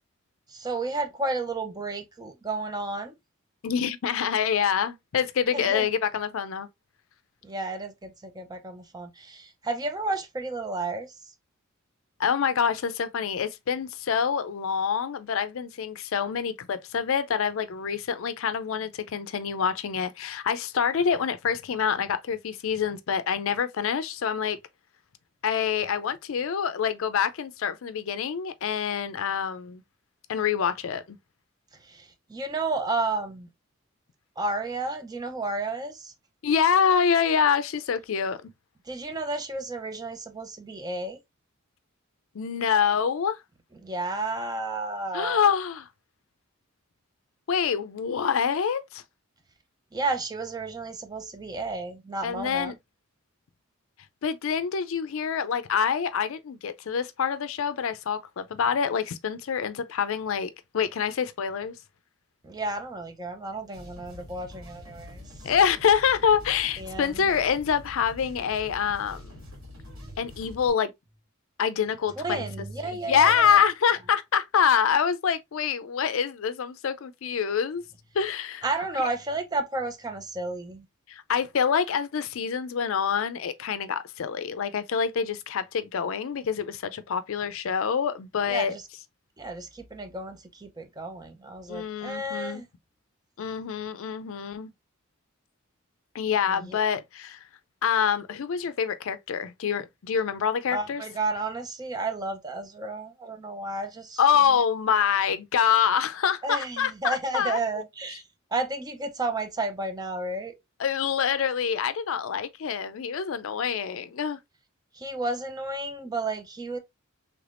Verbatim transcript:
So we had quite a little break l- going on. Yeah, yeah. It's good to get, uh, get back on the phone though. Yeah, it is good to get back on the phone. Have you ever watched Pretty Little Liars? Oh my gosh, that's so funny. It's been so long, but I've been seeing so many clips of it that I've like recently kind of wanted to continue watching it. I started it when it first came out and I got through a few seasons, but I never finished. So I'm like, I I want to like go back and start from the beginning and um and rewatch it. You know, um, Aria. Do you know who Aria is? Yeah, yeah, yeah. She's so cute. Did you know that she was originally supposed to be A? No. Yeah. Wait, what? Yeah, she was originally supposed to be A, not And Mona. then But then did you hear like I I didn't get to this part of the show, but I saw a clip about it. Like Spencer ends up having like wait, can I say spoilers? Yeah, I don't really care. I don't think I'm gonna end up watching it anyways. The Spencer end. ends up having a um an evil like identical twin Twin. sister. Yeah, yeah, Yeah. yeah, yeah, yeah. I was like, "Wait, what is this? I'm so confused." I don't know. I feel like that part was kind of silly. I feel like as the seasons went on, it kind of got silly. Like I feel like they just kept it going because it was such a popular show, Yeah, just but yeah, just keeping it going to keep it going. I was like, eh. Mhm. Mhm. Mhm. Yeah, Yeah. but um who was your favorite character? Do you do you remember all the Oh my characters? God, honestly, I loved Ezra. I don't know why. I just he Oh my God. I think you could tell my type by now, right? Literally, I did not like him. He was annoying. He was annoying, but like he would.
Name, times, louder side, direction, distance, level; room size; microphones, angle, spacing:
voice 1, 0.5-3.1 5.5-5.9 7.4-11.1 31.8-33.5 34.4-36.1 38.9-41.2 43.8-45.4 49.9-52.8 62.4-65.3 66.8-67.3 70.0-70.1 72.2-73.6 78.6-80.9 88.5-88.8 89.4-92.7 96.5-96.8 100.7-104.2 106.4-108.2 108.5-110.6 114.9-116.8, right 2 dB, 20° right, 0.5 m, -32 dB
voice 2, 3.6-6.7 12.2-24.6 25.4-29.8 30.3-31.2 36.4-38.4 42.3-43.4 45.1-45.9 47.5-49.0 52.2-52.7 54.2-61.8 65.4-69.4 70.2-70.9 71.6-72.5 72.8-77.8 78.1-78.6 81.1-88.7 91.7-92.6 93.4-94.7 96.1-97.4 97.8-101.0 104.2-107.6 110.8-114.4, left 7 dB, 70° left, 0.4 m, -26 dB
sound 1, 63.6-70.7, left 1 dB, 65° right, 2.3 m, -45 dB
3.4 x 3.2 x 2.4 m
head